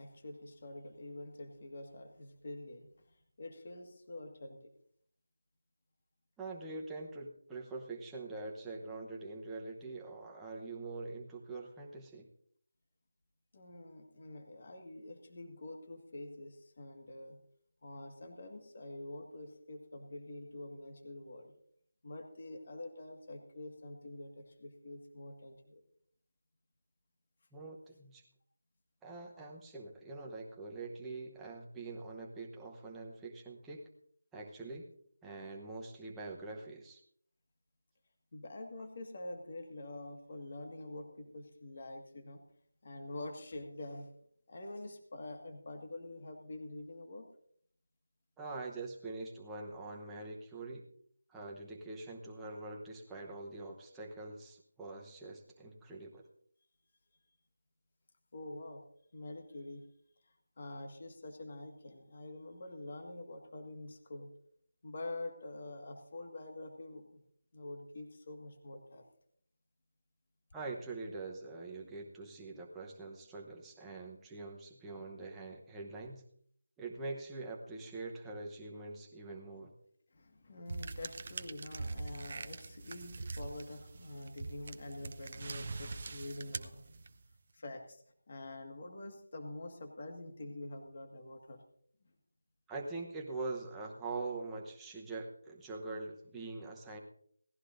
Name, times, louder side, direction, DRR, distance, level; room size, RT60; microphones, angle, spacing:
voice 1, 0.0-4.7 13.5-17.4 17.8-21.5 22.0-25.8 27.4-27.5 38.3-42.4 42.8-44.1 44.5-47.3 58.3-58.8 59.1-59.9 60.2-64.3 64.8-67.2 67.5-69.1 80.1-87.0 87.5-91.6 92.0-92.2, left 2 dB, 35° left, 4 dB, 1.7 m, -46 dB
voice 2, 6.4-12.3 27.5-28.2 29.0-33.9 34.3-34.9 35.2-37.0 48.4-50.9 51.3-56.3 70.5-76.2 76.8-79.7 92.7-97.0, right 3 dB, 5° right, -3 dB, 0.9 m, -44 dB
sound 1, 80.7-87.3, right 3 dB, 30° right, 0.6 m, -43 dB
18.5 x 15.0 x 2.6 m, 0.64 s
figure-of-eight pair, 180°, 0 cm